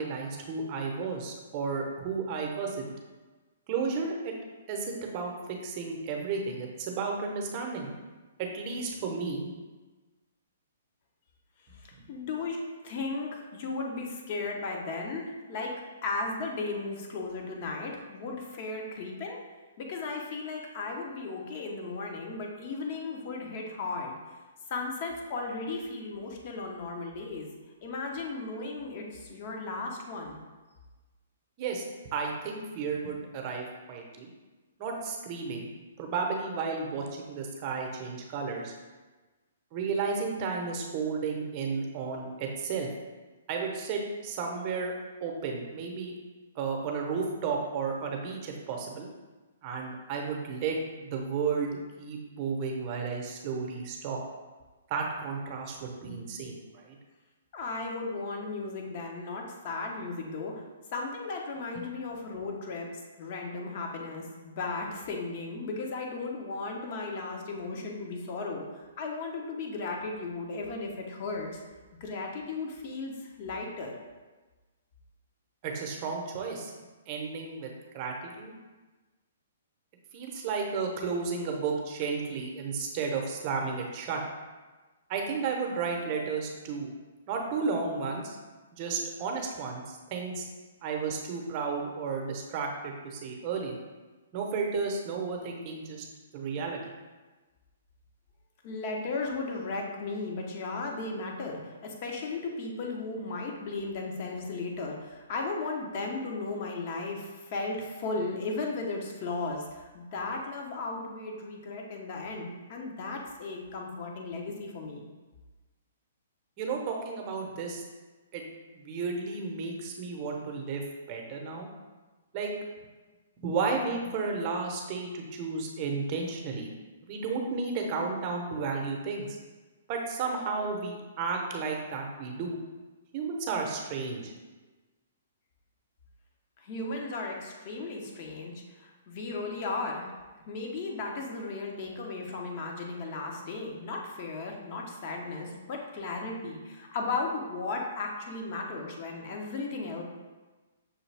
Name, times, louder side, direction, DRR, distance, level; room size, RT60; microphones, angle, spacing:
voice 1, 0.0-2.9 3.7-4.3 4.7-5.3 5.6-8.0 8.4-9.5 11.9-12.1 31.6-34.3 34.8-35.7 36.0-38.7 39.7-42.9 43.5-44.9 45.2-46.1 46.5-49.1 49.6-50.8 51.0-54.2 54.9-57.0 61.7-61.8 75.6-76.7 77.1-78.5 80.1-84.2 85.1-86.9 87.3-88.4 88.7-90.5 90.8-93.8 94.3-96.1 96.3-96.8 116.6-117.8 118.3-118.4 118.7-121.7 122.3-122.5 123.4-126.7 127.0-129.4 129.9-132.6 133.1-134.3, right 4 dB, 35° right, 1 dB, 0.7 m, -33 dB
voice 2, 11.8-15.7 16.0-19.4 19.8-24.1 24.7-27.5 27.8-30.4 57.5-60.5 60.9-62.9 63.2-71.6 72.0-73.9 98.6-115.0 136.6-140.1 140.5-150.0, left 3 dB, 45° left, 1 dB, 0.8 m, -35 dB
6.1 x 2.3 x 3.3 m, 1.3 s
hypercardioid pair, 135°, 0 cm